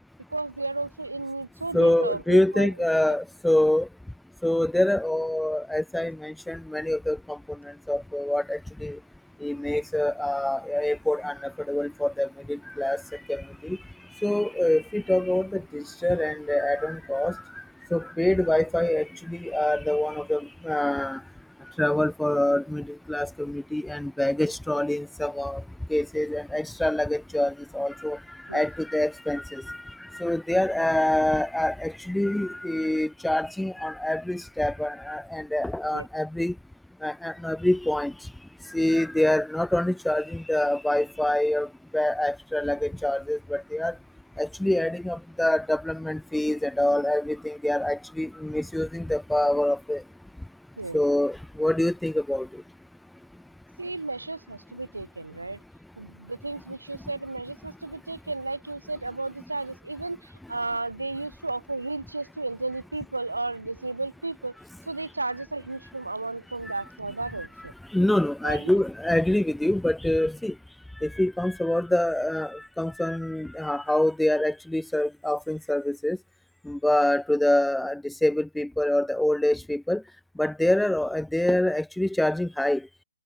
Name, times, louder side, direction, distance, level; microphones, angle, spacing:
voice 1, 0.3-2.7 28.5-28.6 35.9-36.1 50.8-51.0 53.8-55.6 56.0-64.6 64.9-67.7 68.4-68.6, right 2 dB, 85° right, 3.0 m, -33 dB
voice 2, 1.7-3.9 4.4-7.4 7.9-9.0 9.4-13.8 14.2-17.6 17.9-21.2 21.8-25.6 25.9-36.5 37.0-38.1 38.7-41.7 41.9-43.9 44.4-50.0 50.9-52.5 67.4-67.7 67.9-70.5 71.0-76.2 76.7-80.0 80.4-82.8, left 1 dB, ahead, 0.3 m, -25 dB
figure-of-eight pair, 135°, 0 cm